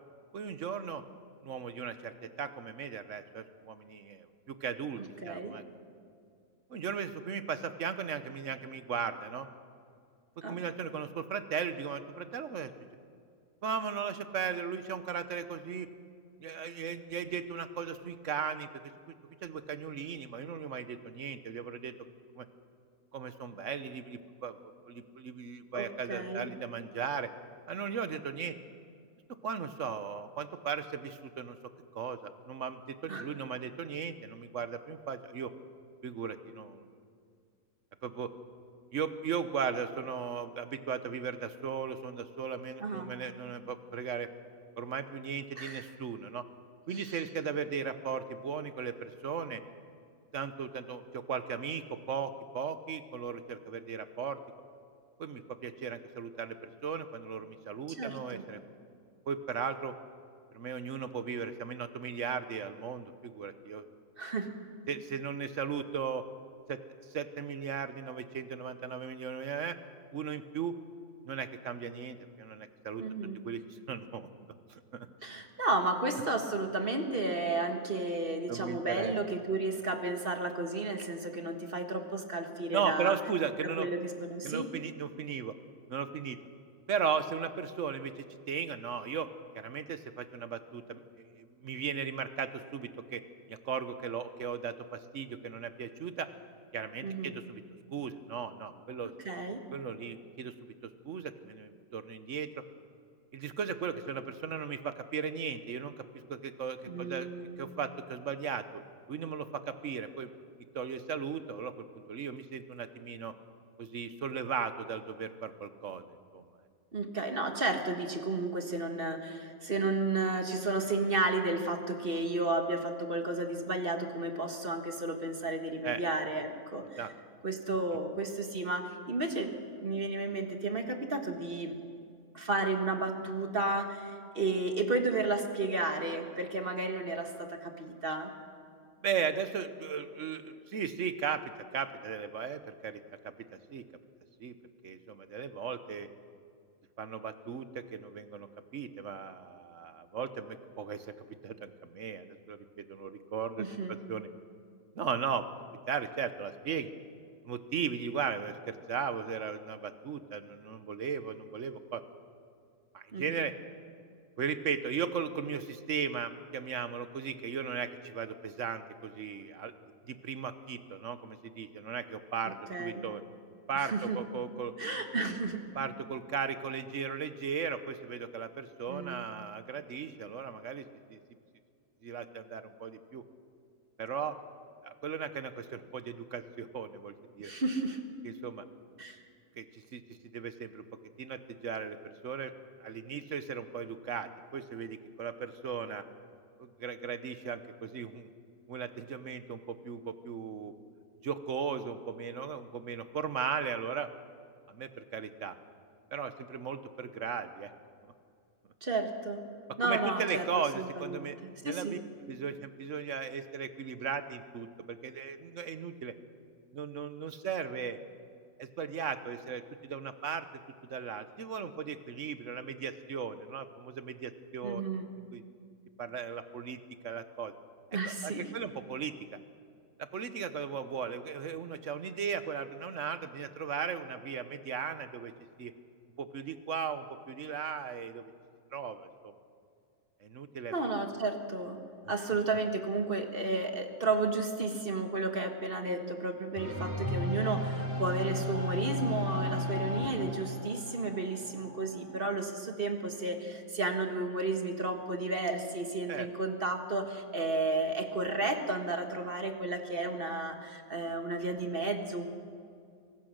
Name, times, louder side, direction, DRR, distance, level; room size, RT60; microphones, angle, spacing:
voice 1, 0.3-1.0 1.4-5.6 6.7-9.5 10.5-12.7 13.6-15.9 16.4-18.7 19.4-21.9 22.4-22.5 23.1-24.6 24.9-27.3 27.7-28.5 29.4-31.6 31.9-35.5 36.0-36.9 38.0-38.3 38.9-44.3 44.8-46.4 46.9-49.6 50.3-54.4 55.2-58.6 59.3-59.9 60.5-63.9 64.9-66.2 66.7-66.8 67.1-69.8 70.1-70.7 71.2-73.0 73.4-73.6 73.9-75.1 78.5-79.1 82.7-83.9 84.4-85.5 85.9-86.4 86.9-89.3 89.5-93.2 93.5-96.3 96.7-97.6 97.9-99.1 99.7-100.5 100.8-102.5 103.3-107.3 107.6-108.8 109.1-110.3 110.7-113.3 113.8-116.4 125.8-126.0 127.0-127.1 139.0-143.3 143.7-143.8 144.4-144.5 144.8-146.1 147.0-154.3 155.0-155.5 155.9-156.9 157.4-162.0 162.9-163.5 164.4-169.7 170.1-173.2 173.7-174.7 175.7-181.2 182.0-183.2 184.0-184.4 184.8-187.5 188.2-188.6 189.6-190.0 190.3-190.8 191.2-192.5 192.8-196.0 196.6-198.3 198.7-200.7 201.2-204.1 204.7-205.5 206.1-207.7 209.8-211.4 211.6-212.0 212.3-216.1 216.7-218.0 218.6-220.5 220.9-224.8 225.3-225.4 226.0-226.8 227.0-227.5 228.1-229.1 230.0-235.3 235.6-235.7 236.2-238.3 238.7-239.3 240.2-240.7 256.1-256.3, right 7 dB, 60° right, 11 dB, 1.2 m, -37 dB
voice 2, 5.2-5.6 10.4-10.6 25.8-26.5 33.1-33.3 42.8-43.1 45.6-45.9 46.9-47.2 58.0-58.4 64.2-64.5 73.0-73.4 75.2-83.2 83.8-84.7 97.0-97.4 99.3-99.6 106.9-107.7 116.9-127.0 127.4-129.5 129.8-131.8 132.3-138.3 153.6-154.0 163.1-163.5 172.7-173.1 173.7-174.2 174.8-175.6 178.9-179.2 187.4-188.0 189.0-189.2 208.8-209.4 209.8-212.0 224.6-225.1 227.9-228.5 240.7-241.8 242.1-262.3, right 3 dB, 40° right, 5 dB, 1.7 m, -33 dB
sound 1, 246.6-252.2, left 1 dB, 10° right, 4.9 m, -34 dB
24.5 x 17.5 x 6.4 m, 2.3 s
omnidirectional pair, 1.5 m